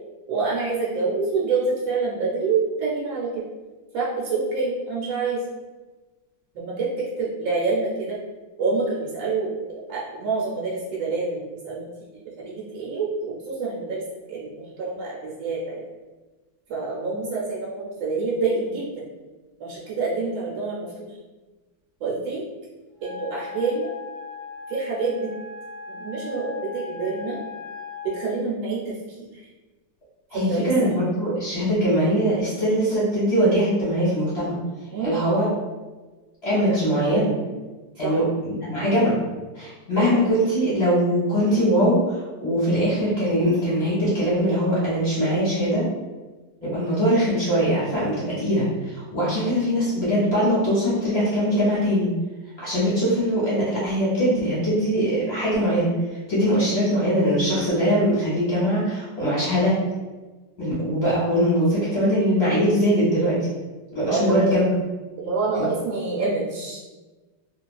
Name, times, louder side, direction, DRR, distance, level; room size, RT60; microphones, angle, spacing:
voice 1, 0.3-3.4 3.9-5.4 6.5-8.2 8.6-9.5 9.9-11.9 12.4-14.0 14.3-15.9 16.7-19.0 19.6-21.2 22.0-22.5 23.0-23.9 24.7-25.3 25.9-27.4 28.0-29.3 30.3-30.7 34.9-35.1 36.7-36.8 38.0-38.2 46.6-46.8 64.1-64.6 65.2-66.8, right 4 dB, 80° right, -5 dB, 1.3 m, -27 dB
Wind instrument woodwind instrument, 23.0-28.3, left 5 dB, 65° right, 1.0 m, -38 dB
voice 2, 30.3-34.6 35.0-35.5 36.4-37.3 38.0-39.2 39.5-45.8 46.6-52.1 52.6-59.8 60.6-63.4 63.9-64.7 65.5-65.7, equal, 50° left, -8 dB, 0.8 m, -22 dB
3.0 x 2.4 x 2.3 m, 1.2 s
omnidirectional pair, 2.0 m